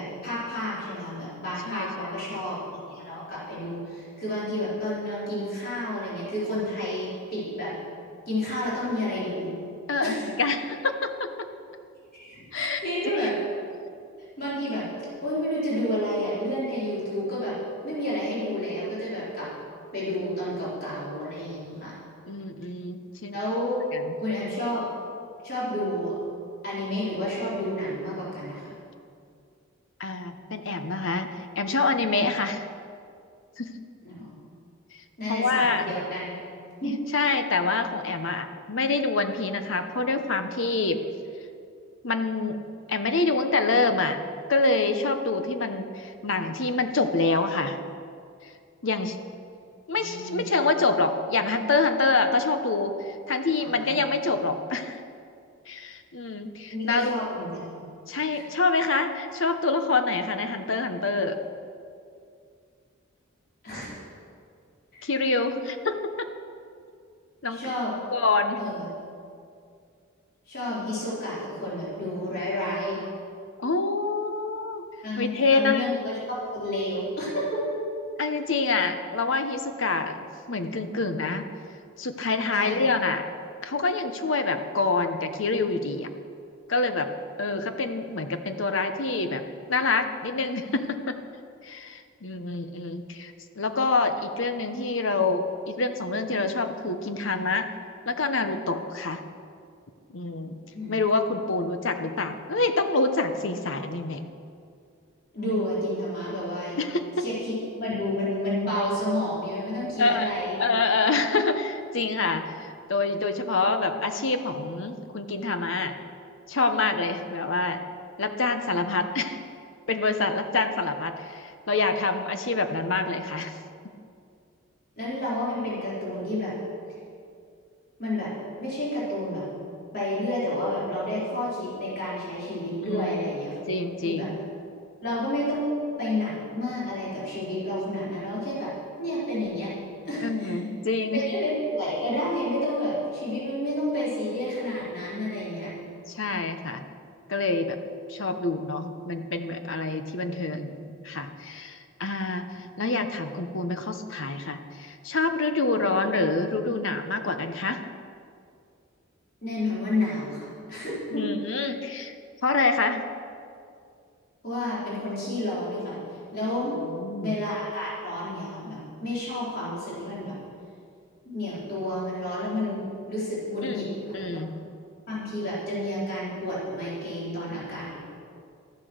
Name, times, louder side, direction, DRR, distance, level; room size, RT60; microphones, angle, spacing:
voice 1, 0.0-7.7 8.3-9.5 10.0-10.2 12.1-13.4 14.4-14.9 15.2-17.6 17.8-19.5 19.9-21.9 23.3-23.8 24.2-24.9 25.4-26.1 26.6-28.7 34.0-34.3 35.2-36.4 36.8-36.9 49.9-50.4 53.6-53.9 56.7-57.6 58.3-58.4 63.6-63.9 64.9-65.0 67.5-67.9 68.6-68.9 70.5-73.0 75.0-77.8 82.5-82.9 100.7-101.0 105.3-106.8 107.2-110.6 125.0-126.5 128.0-129.4 129.9-133.5 134.0-134.3 135.0-135.7 136.0-138.7 139.0-139.7 140.0-140.6 141.1-145.7 152.5-152.7 155.7-155.8 159.4-161.2 161.6-161.7 164.4-166.0 166.3-166.8 167.2-170.4 171.2-172.8 173.1-173.9 174.2-174.4 175.1-178.0, left 1 dB, 50° left, -7 dB, 4.4 m, -30 dB
voice 2, 1.7-2.4 9.9-11.3 12.5-12.8 13.0-13.3 22.2-23.4 23.9-24.0 30.0-32.7 33.6-33.7 35.3-35.9 37.1-41.0 42.0-42.6 42.9-44.2 44.5-47.8 48.4-48.5 48.8-49.2 49.9-55.0 55.7-57.2 58.1-61.4 65.0-66.3 67.4-67.6 68.1-68.6 73.6-74.8 75.2-75.8 78.2-80.2 80.5-81.5 82.0-83.2 83.6-86.1 86.7-87.1 87.4-89.4 89.7-91.2 91.6-97.7 98.1-99.2 100.1-100.5 100.9-104.2 106.8-107.2 110.0-110.3 110.6-115.9 116.5-117.8 118.2-119.4 119.9-123.5 132.8-133.2 133.7-134.4 140.2-141.2 146.1-146.8 147.3-147.8 148.1-157.8 161.1-162.1 162.4-163.0 166.9-167.4 173.6-174.6, left 3 dB, 70° left, 8 dB, 1.0 m, -26 dB
14.0 x 11.5 x 6.5 m, 2.3 s
head